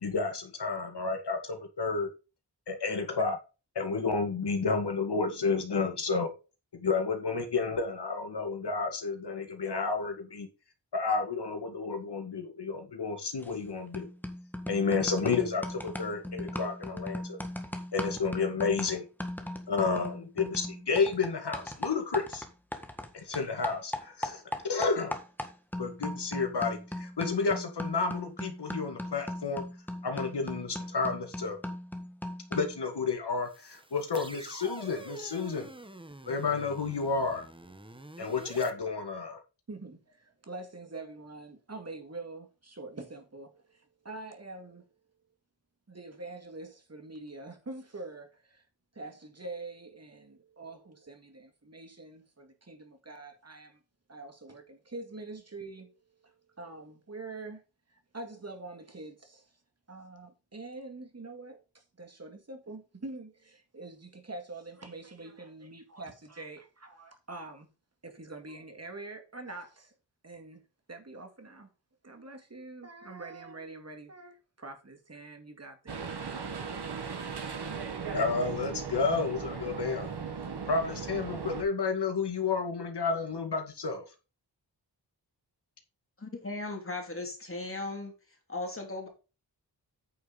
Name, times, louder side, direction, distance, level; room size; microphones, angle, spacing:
voice 1, 0.0-2.1 2.7-3.4 3.8-6.3 6.7-10.5 10.9-14.1 14.7-17.4 17.9-19.1 19.7-22.5 23.1-24.4 24.7-25.2 25.8-29.6 30.0-31.6 32.5-35.7 36.3-37.5 38.2-39.4 78.1-80.1 80.7-84.1, left 4 dB, 70° left, 2.0 m, -31 dB
sound 1, 13.4-13.7 13.9-23.1 23.3-32.8, left 1 dB, 5° left, 1.7 m, -38 dB
sound 2, 33.4-38.7, right 2 dB, 10° right, 1.1 m, -48 dB
voice 2, 39.7-44.8 45.9-48.7 48.9-53.8 54.1-57.6 57.9-59.5 59.9-67.7 68.0-69.9 70.2-70.6 70.9-71.7 72.0-76.1, right 2 dB, 35° right, 2.2 m, -45 dB
sound 3, 75.9-81.6, right 5 dB, 65° right, 1.7 m, -37 dB
voice 3, 86.2-88.1 88.5-89.1, left 2 dB, 30° left, 3.2 m, -37 dB
9.1 x 6.6 x 4.0 m
wide cardioid pair, 95°, 42 cm